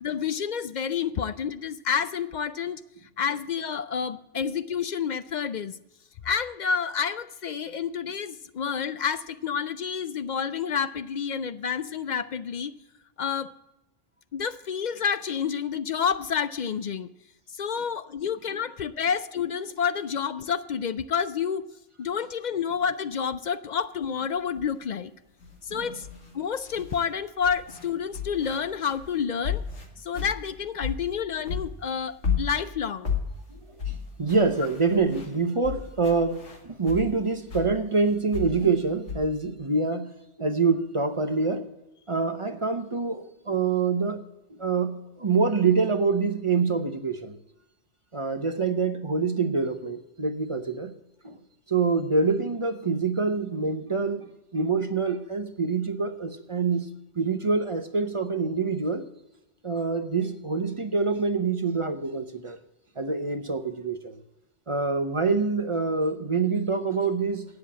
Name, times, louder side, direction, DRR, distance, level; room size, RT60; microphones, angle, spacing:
voice 1, 0.0-2.8 3.2-5.8 6.2-12.7 13.2-13.5 14.3-17.1 17.5-21.7 22.0-25.1 25.6-26.1 26.3-29.6 30.0-33.1, left 7 dB, 55° left, 13 dB, 0.5 m, -29 dB
carpet footsteps, 24.6-24.8 25.4-27.1 27.4-31.2 31.5-37.1 37.5-39.2, left 7 dB, 75° left, 2.3 m, -33 dB
voice 2, 33.9-40.1 40.4-41.7 42.1-44.2 44.5-47.4 48.1-50.9 51.2-51.4 51.7-59.0 59.6-62.6 63.0-64.2 64.7-67.4, right 4 dB, 30° right, 8 dB, 0.8 m, -26 dB
9.1 x 7.9 x 8.4 m, 0.92 s
omnidirectional pair, 1.2 m